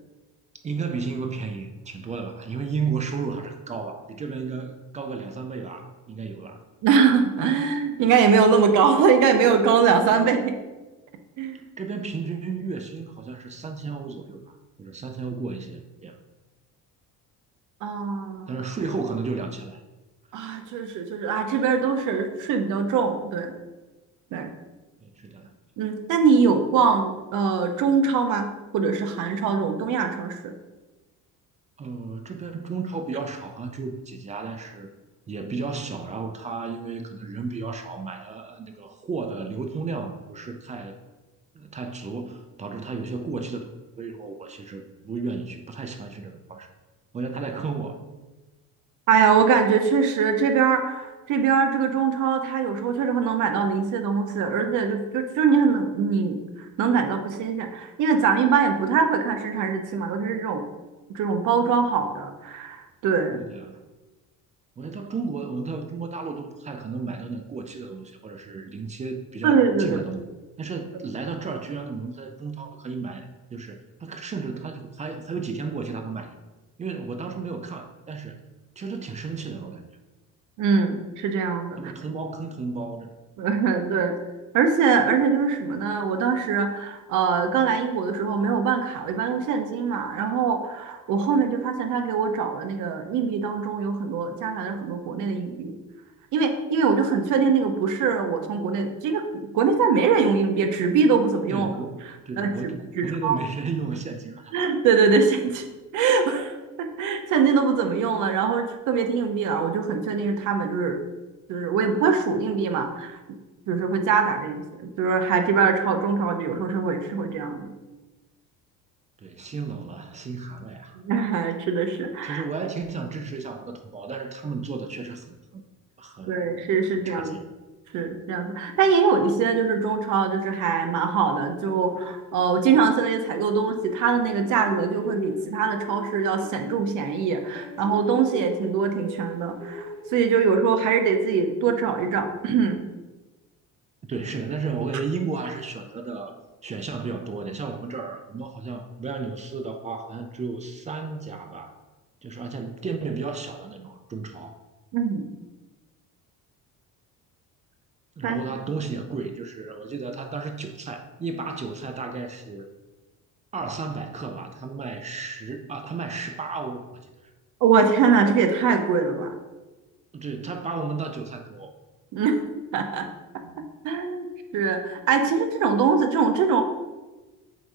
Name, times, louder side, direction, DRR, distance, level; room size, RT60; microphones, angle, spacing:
voice 1, 0.6-6.6 11.8-14.4 14.8-16.2 18.5-19.8 25.0-25.5 31.8-34.9 35.3-41.0 41.5-46.7 47.1-48.0 63.3-63.8 64.8-70.3 70.6-76.4 76.8-78.4 78.8-79.8 81.8-83.1 83.6-83.7 101.5-104.5 119.2-121.0 122.2-125.6 126.0-127.5 144.1-146.4 146.6-151.8 152.2-154.6 158.2-162.7 163.5-167.3 170.1-171.7, right 4 dB, 20° right, 6 dB, 0.3 m, -33 dB
voice 2, 6.8-10.6 11.4-11.6 17.8-18.6 20.3-23.6 24.3-24.5 25.8-30.6 49.1-56.4 56.8-60.6 61.1-63.4 69.4-70.0 80.6-81.9 83.4-84.2 84.5-95.7 96.3-101.7 102.4-103.4 104.5-105.6 105.9-111.0 111.5-113.2 113.7-114.6 115.0-117.7 120.9-122.4 126.3-127.3 127.9-142.8 154.9-155.2 158.2-158.4 167.6-169.3 172.1-172.4 172.7-173.1 173.4-173.5 173.8-174.3 174.5-176.6, right 6 dB, 60° right, 6 dB, 0.7 m, -22 dB
sound 1, 131.3-134.0 134.3-137.3 137.5-141.1, left 1 dB, 15° left, 0.8 m, -38 dB
7.8 x 2.7 x 4.7 m, 1.2 s
cardioid pair, 155°, 34 cm